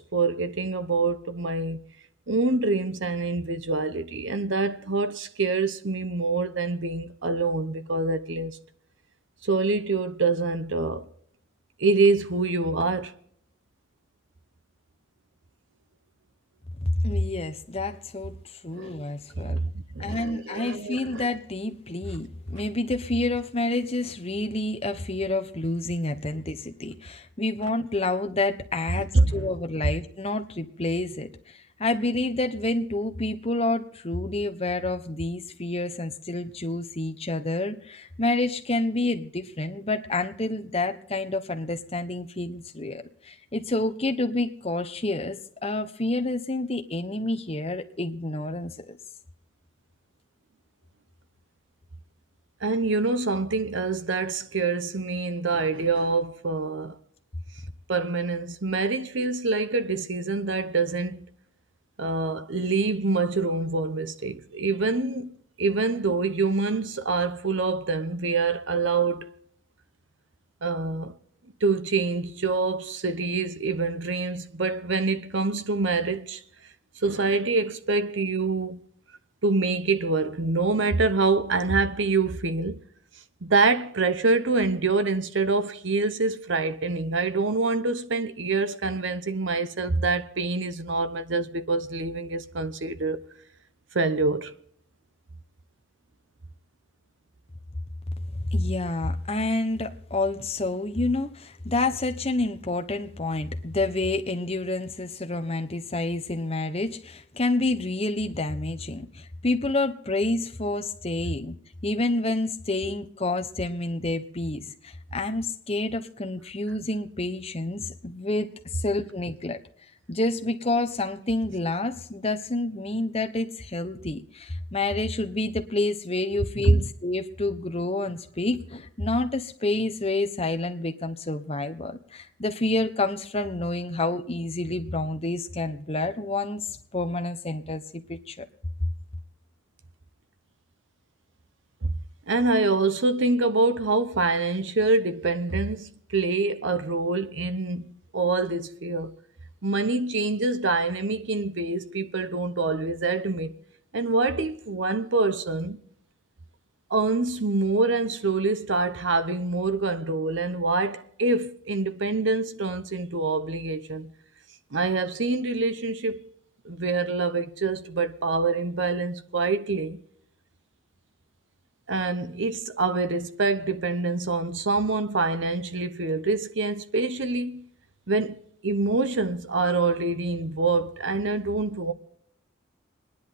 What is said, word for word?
forgetting about my own dreams and individuality. And that thought scares me more than being alone, because at least solitude doesn't uh, erase who you are. Yes, that's so true as well. And I feel that deeply. Maybe the fear of marriage is really a fear of losing authenticity. We want love that adds to our life, not replace it. I believe that when two people are truly aware of these fears and still choose each other, marriage can be different, but until that kind of understanding feels real. It's okay to be cautious. Uh, fear isn't the enemy here, ignorance is. And you know, something else that scares me in the idea of uh, permanence. Marriage feels like a decision that doesn't uh, leave much room for mistakes. Even even though humans are full of them, we are allowed uh, to change jobs, cities, even dreams. But when it comes to marriage, society expect you to make it work, no matter how unhappy you feel. That pressure to endure instead of heals is frightening. I don't want to spend years convincing myself that pain is normal just because living is considered failure. Yeah, and also, you know, that's such an important point. The way endurance is romanticized in marriage can be really damaging. People are praised for staying, even when staying costs them in their peace. I'm scared of confusing patience with self neglect. Just because something lasts doesn't mean that it's healthy. Marriage should be the place where you feel safe to grow and speak, not a space where silence becomes survival. The fear comes from knowing how easily boundaries can blur once permanence enters the picture. And I also think about how financial dependence play a role in all this fear. Money changes dynamic in ways people don't always admit. And what if one person earns more and slowly start having more control? And what if independence turns into obligation? I have seen relationship where love exists but power imbalance quietly, and it's our respect dependence on someone financially feel risky, and especially when emotions are already involved. And i don't wa-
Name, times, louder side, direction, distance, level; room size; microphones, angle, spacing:
voice 1, 0.0-1.8 2.3-8.6 9.4-11.1 11.8-13.1 18.7-19.0 19.4-21.3 28.9-29.5 52.6-57.0 57.9-61.2 62.0-69.3 70.6-71.2 71.6-76.4 77.0-78.8 79.4-82.8 83.4-93.2 93.9-94.5 126.6-126.8 141.8-141.9 142.3-149.1 149.6-153.5 153.9-155.8 156.9-164.1 164.7-166.2 166.6-170.0 171.9-177.6 178.1-181.9, right 3 dB, 65° right, 0.9 m, -25 dB
voice 2, 16.8-19.6 20.0-49.0 98.4-111.6 111.8-119.6 120.1-138.4, left 2 dB, 30° left, 1.1 m, -28 dB
27.0 x 10.5 x 3.9 m
head